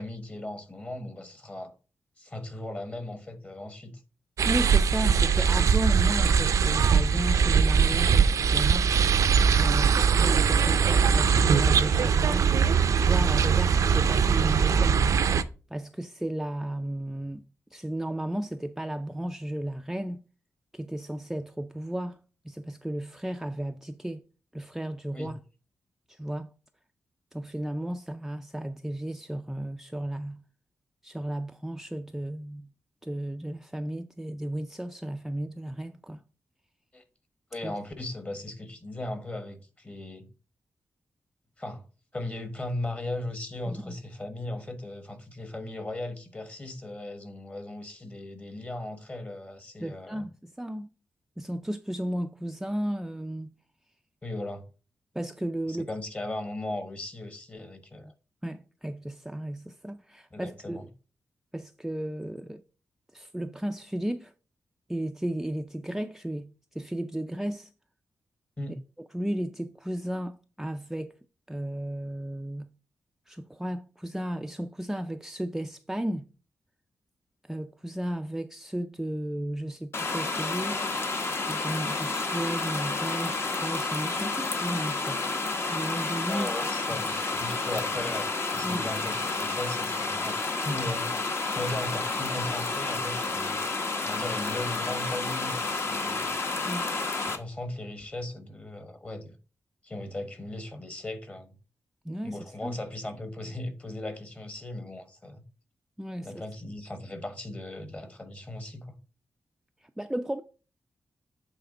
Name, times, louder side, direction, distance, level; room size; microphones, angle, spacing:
voice 1, 0.0-1.7 2.2-4.0 25.1-25.3 36.9-37.0 37.5-40.3 41.6-41.9 42.1-50.2 54.2-54.6 55.7-58.1 60.3-60.8 68.6-68.8 86.3-90.4 90.6-91.1 91.5-93.6 94.0-96.3 97.3-99.4 99.8-101.6 102.2-105.4 106.2-109.0, left 1 dB, 25° left, 1.2 m, -37 dB
voice 2, 4.4-8.9 9.6-12.6 13.0-15.0 15.7-17.4 17.7-20.2 20.7-22.2 22.4-24.2 24.5-25.4 26.1-26.5 27.3-30.4 31.0-32.7 33.0-36.2 37.6-37.7 43.7-44.0 49.8-50.9 51.4-53.5 55.1-55.9 58.4-60.9 61.5-62.6 63.1-64.3 64.9-67.7 69.1-71.1 71.5-72.7 73.3-76.3 77.5-80.8 81.5-85.2 85.7-86.5 86.9-87.0 88.6-88.9 96.6-97.0 102.0-102.7 106.0-106.5 109.8-110.4, right 1 dB, 5° right, 0.4 m, -34 dB
sound 1, 4.4-15.4, right 6 dB, 75° right, 0.5 m, -21 dB
sound 2, 79.9-97.4, left 3 dB, 45° left, 1.0 m, -30 dB
8.0 x 3.6 x 4.8 m
wide cardioid pair, 115°, 6 cm